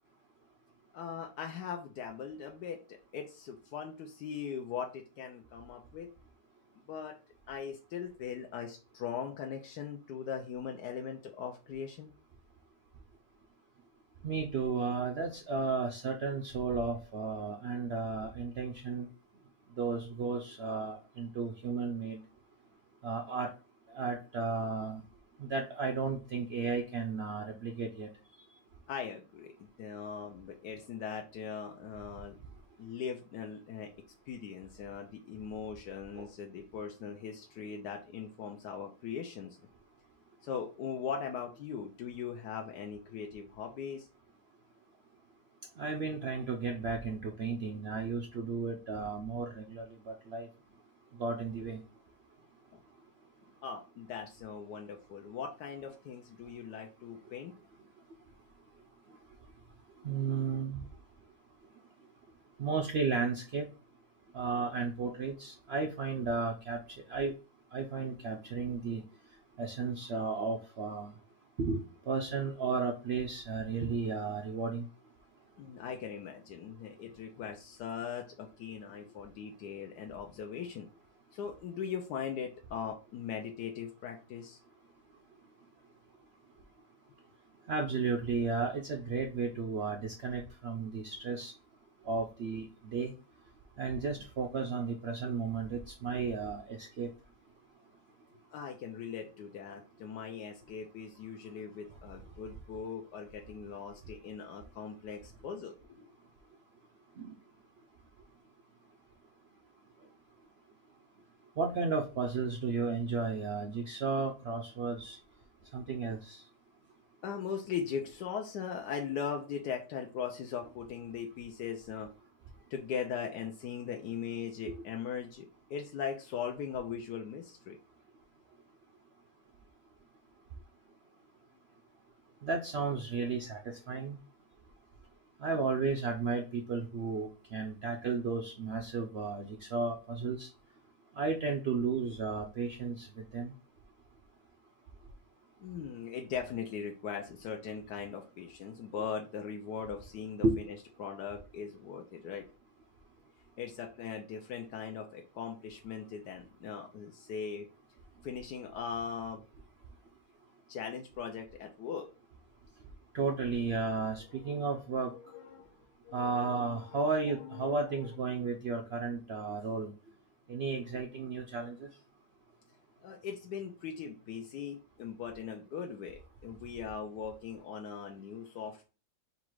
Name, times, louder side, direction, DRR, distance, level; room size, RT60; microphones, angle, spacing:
voice 1, 0.9-6.1 6.9-7.2 7.5-12.1 28.9-32.4 32.8-33.9 34.3-39.6 40.4-44.1 53.6-57.5 75.6-80.9 81.3-84.6 98.5-106.1 117.2-122.1 122.7-127.8 145.6-152.5 153.6-157.7 158.2-159.4 160.7-162.1 164.3-165.7 166.0-168.1 173.0-178.8, left 7 dB, 80° left, 3 dB, 1.2 m, -40 dB
voice 2, 14.2-19.1 19.8-22.2 23.0-23.5 23.9-25.0 25.4-28.1 36.2-36.3 45.8-50.5 51.2-51.8 60.0-60.8 62.6-63.7 64.3-66.8 67.1-67.3 67.7-69.0 69.6-71.1 71.6-74.9 87.7-91.5 92.1-93.1 93.8-97.1 107.2-107.3 111.6-115.2 115.7-116.4 132.4-134.2 135.4-140.5 141.2-143.5 150.4-150.6 163.1-165.1 166.1-169.9 170.5-171.9, right 4 dB, 80° right, 3 dB, 0.5 m, -34 dB
4.0 x 2.4 x 4.5 m, 0.32 s
omnidirectional pair, 1.8 m